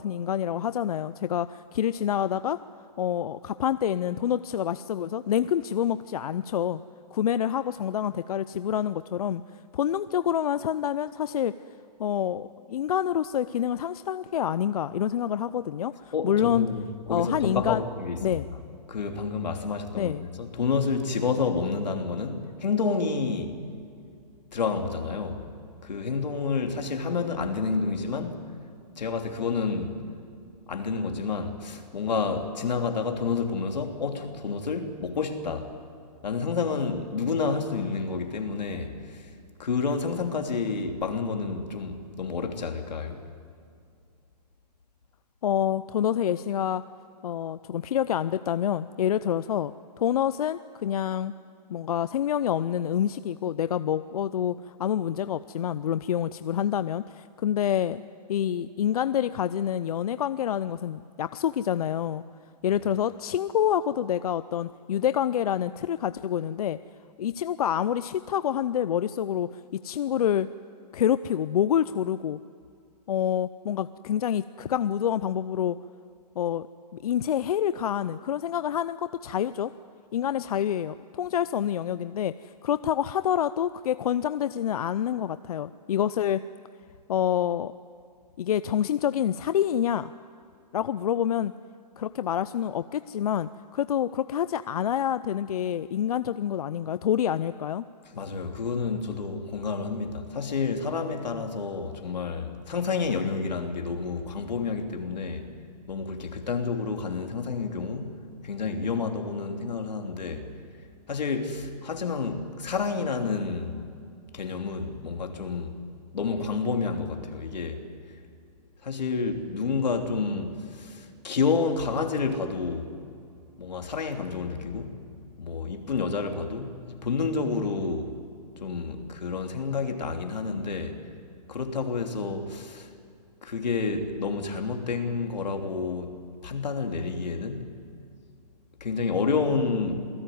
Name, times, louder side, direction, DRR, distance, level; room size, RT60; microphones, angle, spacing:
voice 1, 0.0-2.6 3.0-6.8 7.1-9.4 9.7-11.5 12.0-16.7 17.1-17.8 18.2-18.5 20.0-20.2 45.4-46.8 47.2-49.7 50.0-51.3 51.7-58.0 58.3-62.2 62.6-66.8 67.2-70.5 70.9-72.4 73.1-75.8 76.4-76.7 77.0-79.7 80.1-86.4 87.1-87.7 88.4-90.1 90.7-91.5 92.0-97.8, left 10 dB, 60° left, 14 dB, 0.6 m, -27 dB
voice 2, 16.1-18.4 18.9-23.6 24.5-25.4 25.8-28.4 29.0-30.0 30.7-35.7 36.2-39.3 39.6-43.2 98.1-105.5 105.9-110.5 111.1-113.8 114.3-115.8 116.1-117.8 118.8-122.9 123.6-125.0 125.4-128.1 128.6-131.0 131.5-132.9 133.4-136.1 136.4-137.7 138.8-140.1, left 4 dB, 90° left, 4 dB, 3.2 m, -29 dB
27.5 x 18.5 x 9.5 m, 2.3 s
hypercardioid pair, 155°, 21 cm